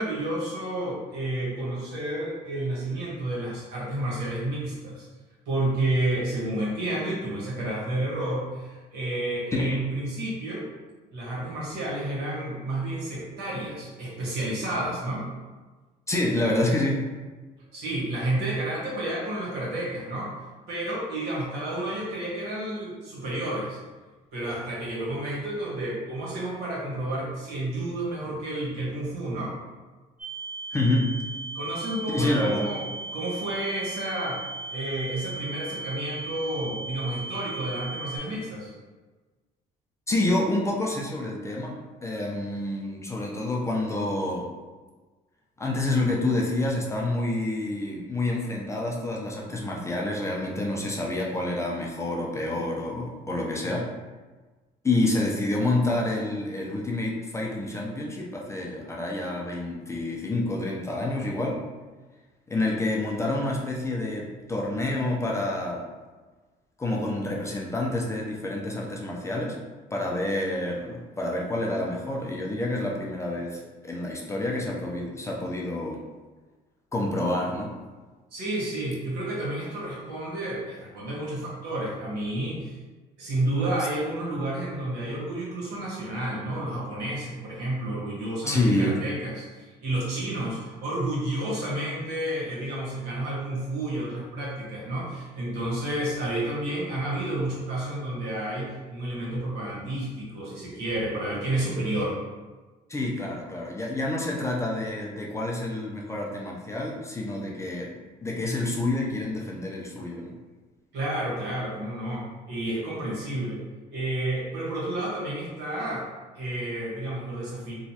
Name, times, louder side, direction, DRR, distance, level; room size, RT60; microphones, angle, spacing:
voice 1, 0.0-5.1 5.5-10.6 11.1-15.3 17.7-20.3 20.7-23.8 24.3-29.5 31.5-38.7 78.3-82.8 83.2-102.1 110.9-113.6 113.9-116.0 116.3-117.7, right 1 dB, 80° right, -5 dB, 1.2 m, -30 dB
voice 2, 16.1-17.1 30.7-31.2 32.1-32.7 40.1-44.5 45.6-53.9 54.8-61.6 62.5-65.9 66.8-69.6 69.9-76.0 76.9-77.7 88.5-89.0 102.9-107.9 108.2-110.3, left 2 dB, 15° left, -2 dB, 0.4 m, -28 dB
sound 1, 30.2-38.2, right 3 dB, 10° right, 1.1 m, -37 dB
3.0 x 2.3 x 2.8 m, 1.3 s
cardioid pair, 110°, 17 cm